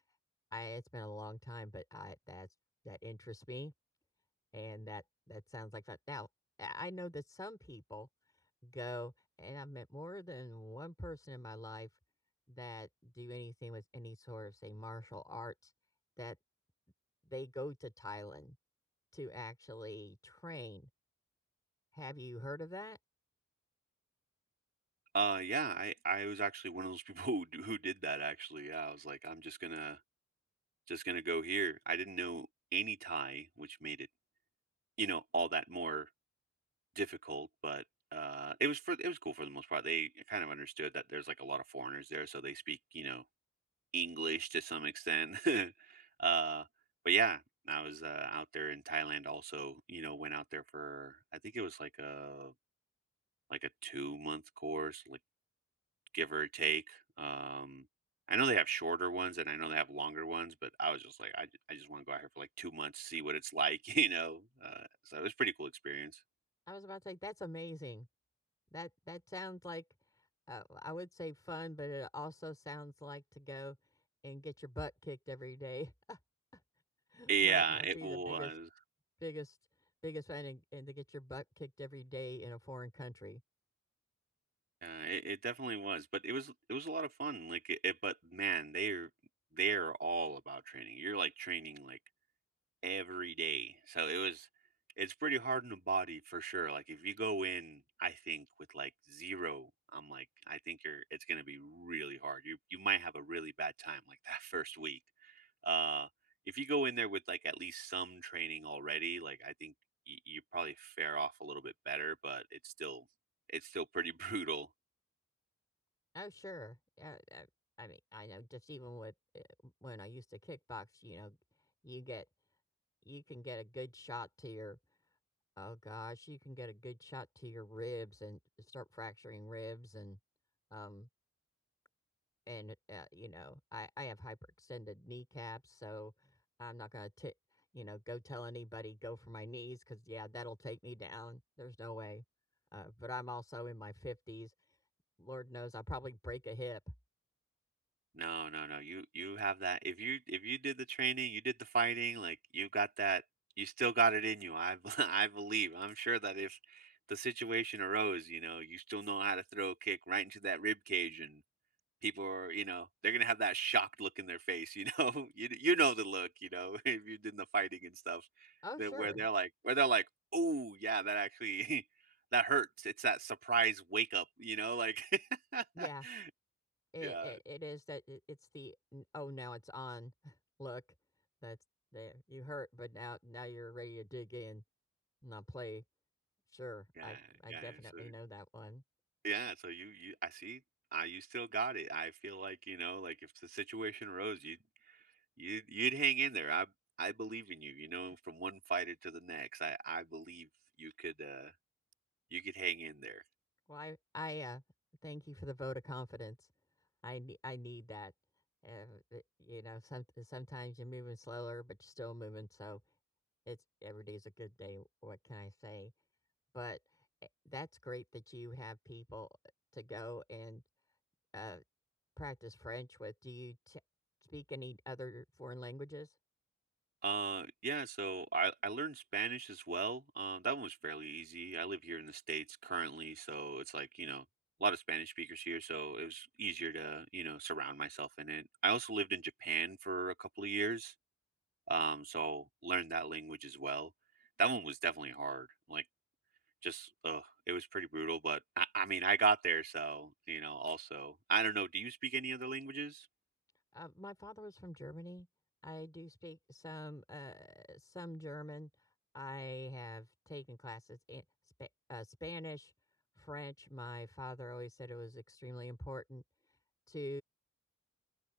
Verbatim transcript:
I it's been a long time, but I that's that interests me, and that that sounds like fun. Now, I I know that some people go and I've met more than one person in my life that do anything with any sort of, say, martial arts, that they go to Thailand to actually train. Have you heard of that? Uh, yeah, I I was actually one of those people who d who did that actually, yeah, I was like, "I'm just gonna just gonna go here." I didn't know any Thai, which made it, you know, all that more difficult, but, uh, it was for it was cool for the most part. They kind of understood that there's, like, a lot of foreigners there, so they speak, you know, English to some extent. Uh, but yeah, I was, uh, out there in Thailand also, you know, went out there for I think it was like a like a two-month course, like, give or take. Um, I know they have shorter ones and I know they have longer ones, but I was just like, I, j- I just want to go out here for like two months, see what it's like, you know? Uh, so it was a pretty cool experience. I was about to say, that's amazing. That that sounds like, uh, I would say fun, but it also sounds like to go and get your butt kicked every day might Yeah, not it be the biggest was. biggest biggest fun, and and to get your butt kicked every day in a foreign country. Uh, it, it definitely was, but it was it was a lot of fun. Like, it, it- but man, they're they're all about training. You're like training like every day, so it was it's pretty hard on the body for sure. Like if you go in, I think with like zero, I'm like, I think you're it's gonna be really hard. You you might have a really bad time like that first week. Uh, if you go in there with like at least some training already, like I think y- you probably fare off a little bit better, but it's still it's still pretty brutal. Oh, sure. Yeah, uh, I mean, I know just even with, uh, when I used to kickbox, you know, you get you can get a good shot to your oh gosh, you can get a good shot to your ribs and start fracturing ribs and, um and, uh, you know, I I have hyperextended kneecaps, so I'm not gonna t you know, go tell anybody, "Go for my knees," because yeah, that'll take me down. There's no way. Uh, but I'm also in my fifties. Lord knows I'll probably break a hip. No, no, no. You you have that. If you if you did the training, you did the fighting, like you got that. You still got it in you. I b- I believe. I'm sure that if the situation arose, you know, you still know how to throw a kick right into that rib cage, and people are, you know, they're gonna have that shocked look in their face. You know, you you know the look. You know, if you did the fighting and stuff, Oh, that where sure. they're like where they're like, oh yeah, that actually that hurts. It's that surprise wake up. You know, like Yeah. It yeah. it it is that it it's the, "N oh, now it's on." Look, that's there. You hurt, but now now you're ready to dig in, not play. Sure, I Yeah, I yeah. So definitely know that one. yeah, so you you I see, uh, you still got it. I feel like, you know, like if the situation arose, you'd you'd you'd hang in there. I I believe in you, you know, from one fighter to the next. I I believe you could uh you could hang in there. Well, I I, uh, thank you for the vote of confidence. I nee I need that. Uh, eh, you know, some sometimes you're moving slower, but you're still moving, so it's every day's a good day, what can I say? But, eh, that's great that you have people, uh, to go and, uh, practice French with. Do you t speak any other foreign languages? Uh yeah, so I I learned Spanish as well. Um that one was fairly easy. I live here in the States currently, so it's like, you know, a lot of Spanish speakers here, so it was easier to, you know, surround myself in it. I also lived in Japan for a couple of years. Um, so learned that language as well. That one was definitely hard. Like just uh it was pretty brutal, but I, I mean I got there, so you know, also I don't know, do you speak any other languages? Uh, my father was from Germany. I do speak some uh, some German. I have taken classes in Spa- uh, Spanish, French. My father always said it was extremely important to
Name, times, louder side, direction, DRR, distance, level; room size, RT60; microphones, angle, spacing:
voice 1, 0.5-2.5 2.8-3.7 4.5-6.3 6.6-8.1 8.6-9.1 9.4-11.9 12.5-15.7 16.2-16.4 17.3-18.6 19.1-20.9 21.9-23.0 66.7-68.1 68.7-69.8 70.5-73.8 74.2-76.2 76.5-76.6 77.1-78.5 79.2-79.6 80.0-83.4 116.1-117.5 117.8-121.4 121.8-122.3 123.1-124.8 125.6-128.4 128.7-130.2 130.7-131.1 132.5-136.1 136.6-137.3 137.7-142.2 142.7-144.5 145.2-146.8 168.6-169.3 175.8-176.0 176.9-180.3 180.6-180.8 181.4-181.6 181.9-184.6 185.2-185.8 186.5-188.8 203.7-204.6 205.0-206.5 207.0-208.1 208.6-212.8 213.5-215.9 216.5-216.8 217.5-219.3 219.7-220.6 221.3-221.6 222.2-223.8 224.3-226.1 253.7-255.3 255.6-258.7 259.1-261.2 261.6-262.7 263.2-266.2 266.9-267.2, left 1 dB, 15° left, 5.2 m, -46 dB
voice 2, 25.1-30.0 30.9-32.5 32.7-34.1 35.0-36.1 37.0-37.8 38.1-43.2 43.9-46.7 47.0-47.4 47.7-52.5 53.5-55.2 56.1-57.9 58.3-66.1 77.3-78.7 84.8-89.1 89.5-92.0 92.8-94.5 95.0-98.5 98.7-106.1 106.5-109.7 110.1-113.0 113.5-114.7 148.1-153.2 153.6-161.4 162.0-168.5 168.8-170.1 170.3-171.8 172.3-176.3 177.0-177.4 187.0-187.2 187.5-188.1 189.2-190.6 190.9-193.2 193.4-194.6 195.4-196.7 197.0-200.5 200.8-201.5 202.3-203.2 227.0-234.2 234.6-240.9 241.7-243.9 244.4-245.8 246.6-253.1, right 5 dB, 45° right, 4.4 m, -37 dB
open air
head